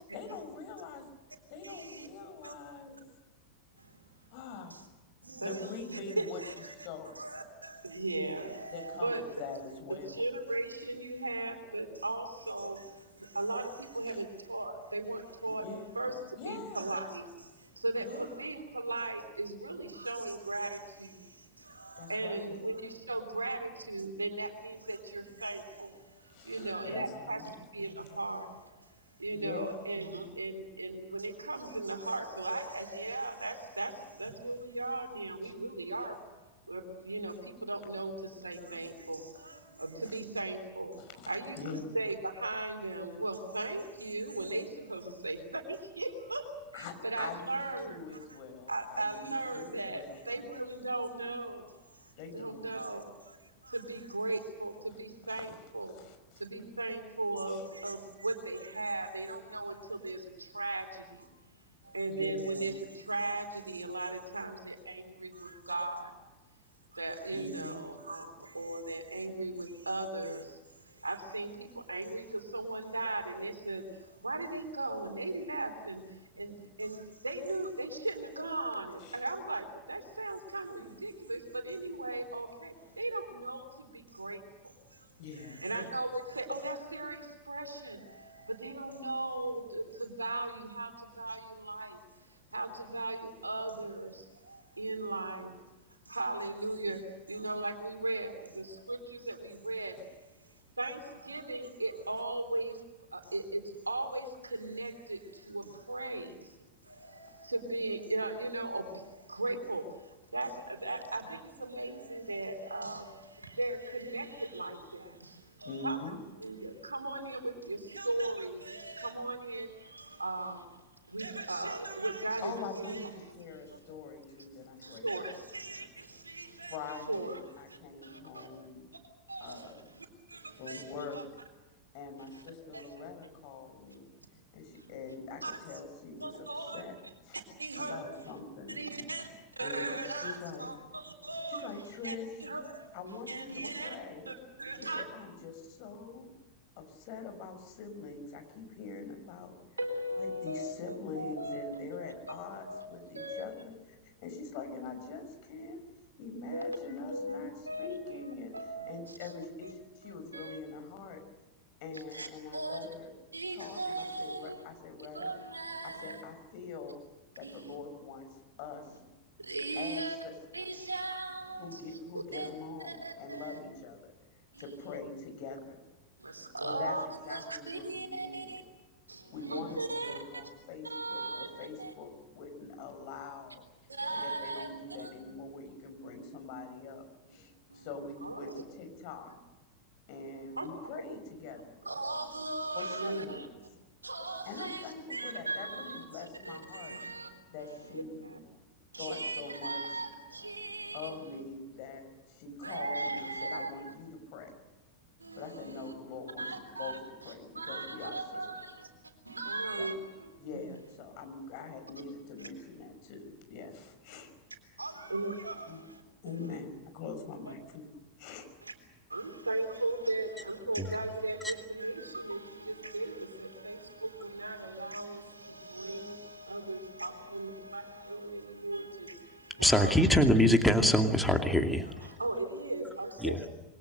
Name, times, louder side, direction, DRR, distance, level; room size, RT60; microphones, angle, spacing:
voice 1, 0.1-1.1 1.5-3.0 4.3-4.9 5.4-7.2 8.7-10.2 14.1-14.2 15.5-15.9 16.4-16.9 18.0-18.3 22.0-22.5 26.3-27.5 29.3-29.7 35.4-35.5 40.0-40.2 41.0-42.0 46.7-50.2 52.2-52.8 55.3-55.5 55.9-56.4 57.5-57.6 62.1-62.8 67.3-67.8 79.0-79.2 85.2-85.7 115.6-116.2 122.4-125.5 126.7-128.9 129.4-129.9 130.6-131.2 131.9-134.1 134.5-136.5 136.7-136.9 137.3-137.4 137.8-138.8 139.6-140.7 141.5-142.3 142.9-144.3 144.8-146.3 146.8-149.6 150.2-155.8 156.2-157.5 157.8-158.5 158.9-161.2 161.8-163.1 163.5-165.3 166.0-167.0 167.4-168.3 168.6-168.8 169.8-170.6 171.6-174.1 174.6-175.8 176.6-177.0 177.2-178.6 179.3-183.6 184.1-187.0 187.3-189.3 190.1-191.8 192.7-193.5 194.5-197.0 197.5-198.3 199.0-199.8 200.9-204.5 205.4-207.0 207.2-208.4 209.8-209.9 210.4-214.3 215.7-215.8 216.2-217.9 218.2-218.5, left 4 dB, 45° left, 6 dB, 5.8 m, -44 dB
voice 2, 1.6-2.1 2.4-2.5 3.8-4.0 4.7-4.8 5.2-6.7 7.0-9.6 10.1-15.7 15.9-28.9 29.2-36.2 36.7-40.9 41.3-41.6 41.9-46.5 46.7-48.4 48.7-53.4 53.6-56.0 56.4-61.3 61.8-66.1 66.9-85.1 85.3-92.0 92.5-95.5 96.1-100.1 100.8-102.8 103.1-106.6 106.8-120.7 121.1-123.8 124.8-127.4 127.7-128.5 129.3-131.3 132.3-132.4 132.7-133.0 134.7-134.9 135.4-135.6 136.2-136.8 137.3-138.2 138.7-141.7 142.0-142.2 142.4-142.9 143.3-144.0 144.2-145.0 149.8-152.4 152.6-152.9 153.1-153.4 156.5-156.8 157.1-157.4 157.7-158.3 158.5-159.7 160.0-160.6 161.9-162.3 162.5-162.8 163.3-164.6 165.1-166.2 167.4-167.8 168.8-169.0 169.4-170.2 170.5-171.8 172.3-172.5 172.8-173.6 174.5-175.0 176.2-178.6 179.1-180.2 180.8-181.9 183.9-184.7 185.0-185.1 187.7-188.5 190.4-190.7 191.8-193.5 194.0-197.3 197.6-198.4 198.9-201.2 202.6-203.9 205.2-205.9 206.4-208.9 209.2-210.7 214.8-216.0 216.4-216.6 217.5-217.6 218.6-218.7 219.1-230.3 231.9-233.5, right 2 dB, 80° right, 7 dB, 3.7 m, -38 dB
voice 3, 229.6-231.9 233.2-233.4, equal, ahead, 5 dB, 2.5 m, -24 dB
27.0 x 24.0 x 6.7 m, 1.1 s
figure-of-eight pair, 90°, 0 cm